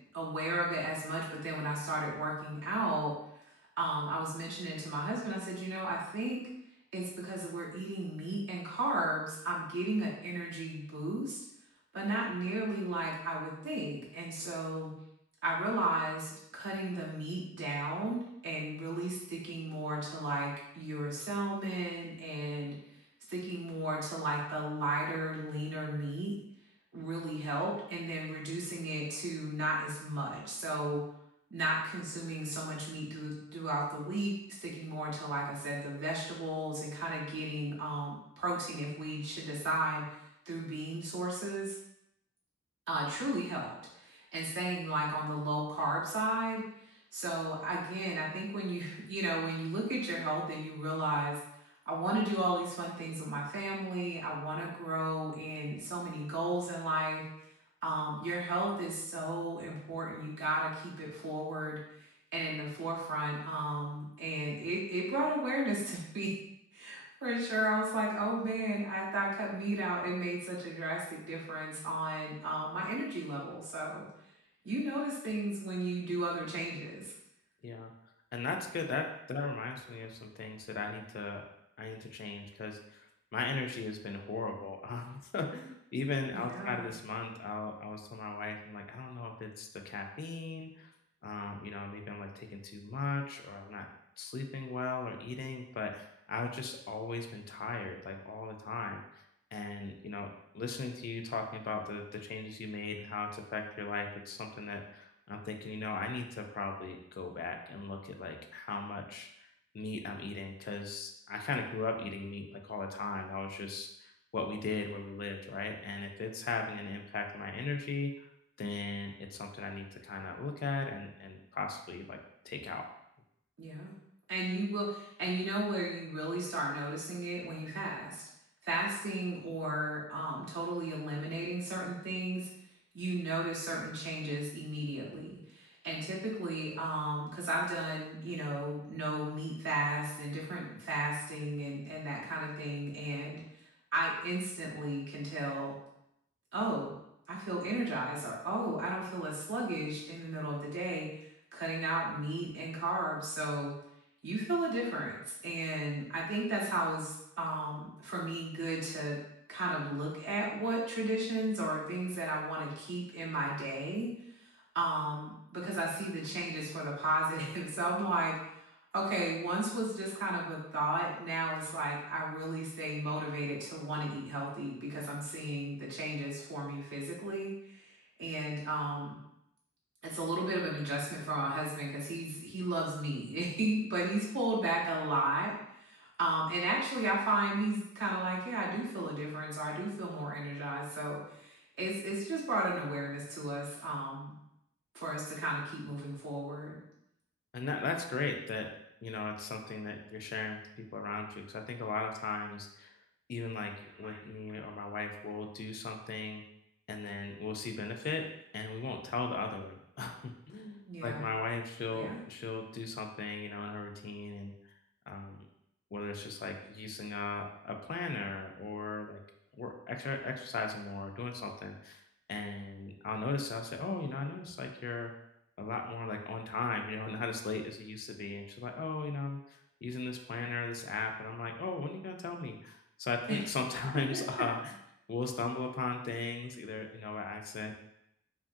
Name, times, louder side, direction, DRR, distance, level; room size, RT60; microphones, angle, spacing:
voice 1, 0.1-3.1 3.8-6.4 6.9-11.4 11.9-14.9 15.4-22.8 23.3-26.3 26.9-31.0 31.5-34.3 34.6-40.1 40.5-41.8 42.9-43.7 44.0-46.6 47.1-51.4 51.9-57.2 57.8-66.3 66.7-74.1 74.6-77.1 86.3-87.0 123.6-124.0 124.3-128.2 128.6-132.5 132.9-143.4 143.9-145.8 146.5-146.9 147.3-151.1 151.5-153.7 154.2-159.2 159.5-164.1 164.7-168.7 168.9-177.9 178.2-179.2 180.0-194.3 194.9-196.8 204.0-204.2 210.9-211.2 211.9-212.2 233.3-233.4 234.1-234.2, right 1 dB, 70° right, -4 dB, 0.5 m, -35 dB
voice 2, 78.3-81.4 81.8-83.1 83.3-90.9 91.2-93.9 94.2-99.2 99.5-100.3 100.5-109.3 109.7-118.3 118.6-122.2 122.4-122.8 197.5-198.7 199.0-202.9 203.3-206.4 206.9-208.3 208.5-214.5 215.1-215.5 215.9-219.2 219.6-222.0 222.3-225.1 225.6-234.8 235.1-237.7, left 4 dB, 50° left, 4 dB, 0.3 m, -38 dB
2.8 x 2.4 x 2.5 m, 0.76 s
head